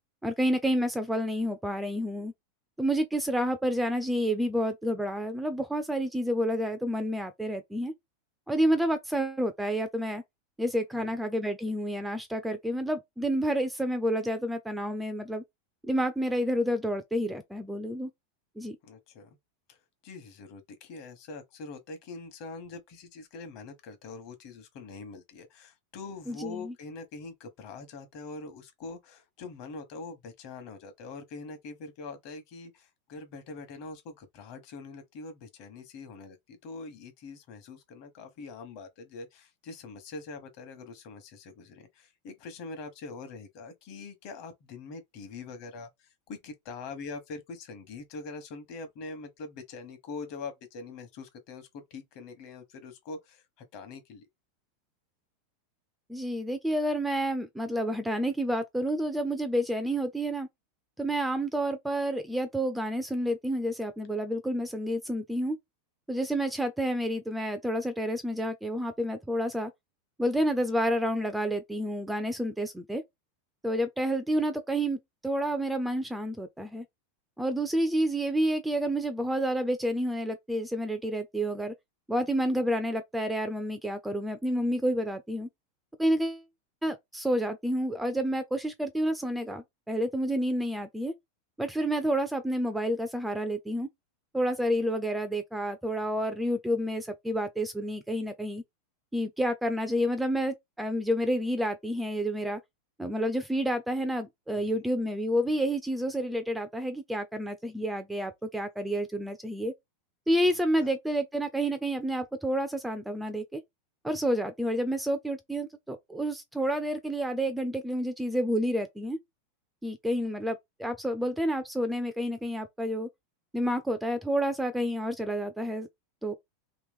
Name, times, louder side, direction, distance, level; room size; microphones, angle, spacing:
voice 1, 0.2-2.3 2.8-7.9 8.5-10.2 10.6-15.4 15.8-18.1 18.6-18.8 26.3-26.7 56.1-60.5 61.0-65.6 66.1-69.7 70.2-73.0 73.6-76.8 77.4-81.7 82.1-85.5 86.0-86.4 86.8-91.1 91.6-93.9 94.3-98.6 99.1-102.6 103.0-109.7 110.3-113.6 114.0-119.2 119.8-123.1 123.5-125.9 126.2-126.3, equal, 5° right, 0.4 m, -29 dB
voice 2, 18.8-19.4 19.7-19.8 20.0-54.2 104.5-104.9 110.8-110.9, left 3 dB, 45° left, 1.1 m, -43 dB
3.0 x 3.0 x 3.5 m
supercardioid pair, 155°, 0 cm